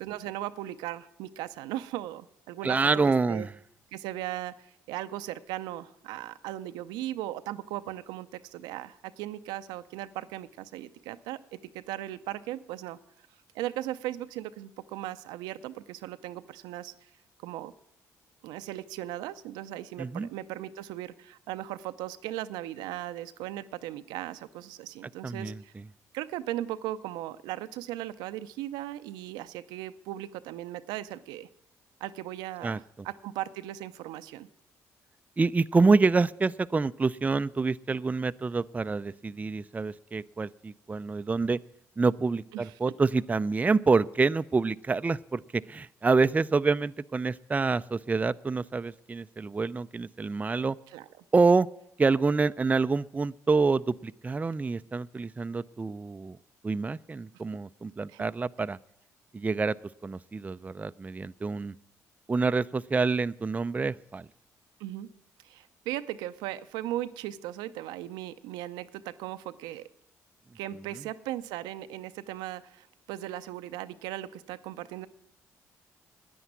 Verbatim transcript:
pues no sé, no voy a publicar mi casa, ¿no? O alguna foto que Claro. se que se vea algo cercano a a donde yo vivo, o tampoco voy a poner como un texto de, ah, aquí en mi casa o aquí en el parque de mi casa y etiquetar etiquetar el parque, pues no. En el caso de Facebook siento que es un poco más abierto porque solo tengo personas como eh, seleccionadas, entonces ahí sí me, Ujú, me permito subir a lo mejor fotos que en las navidades, o en el patio de mi casa o cosas así. Entonces exactamente. creo que depende un poco como la red social a la que va dirigida y hacia qué público también meta es al que, al que voy a, Exacto. a compartirle esa información. ¿Y y cómo llegaste a esa conclusión? ¿Tuviste algún método para decidir y sabes qué, cuál sí, cuál no, y dónde no publicar fotos? Y también, ¿por qué no publicarlas? Porque a veces, obviamente, con esta sociedad tú no sabes quién es el bueno, quién es el malo, Claro. o que algún en en algún punto duplicaron y están utilizando tu tu imagen, como suplantarla para llegar a tus conocidos, ¿verdad? Mediante un una red social en tu nombre falso. Ujú. Fíjate que fue fue muy chistoso y te va ahí mi mi anécdota, cómo fue que que empecé Ujú. a pensar en en este tema, pues, de la seguridad y qué era lo que estaba compartiendo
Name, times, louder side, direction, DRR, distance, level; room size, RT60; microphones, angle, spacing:
voice 1, 0.0-2.9 3.3-3.5 3.9-13.0 13.5-16.9 17.4-17.7 18.4-25.7 26.1-31.5 32.0-34.5 42.5-42.9 50.9-51.1 58.1-58.3 64.8-65.1 65.4-69.8 70.5-75.1, right 14 dB, 85° right, 12 dB, 0.5 m, -37 dB
voice 2, 2.6-3.5 20.0-20.3 25.2-25.6 32.6-32.8 35.4-41.6 42.0-45.4 45.7-50.8 51.3-51.7 52.0-56.4 56.6-58.8 59.3-59.8 60.0-61.7 62.3-64.3, right 4 dB, 20° right, 14 dB, 0.4 m, -27 dB
9.8 x 9.4 x 9.4 m, 0.78 s
supercardioid pair, 60°, 7 cm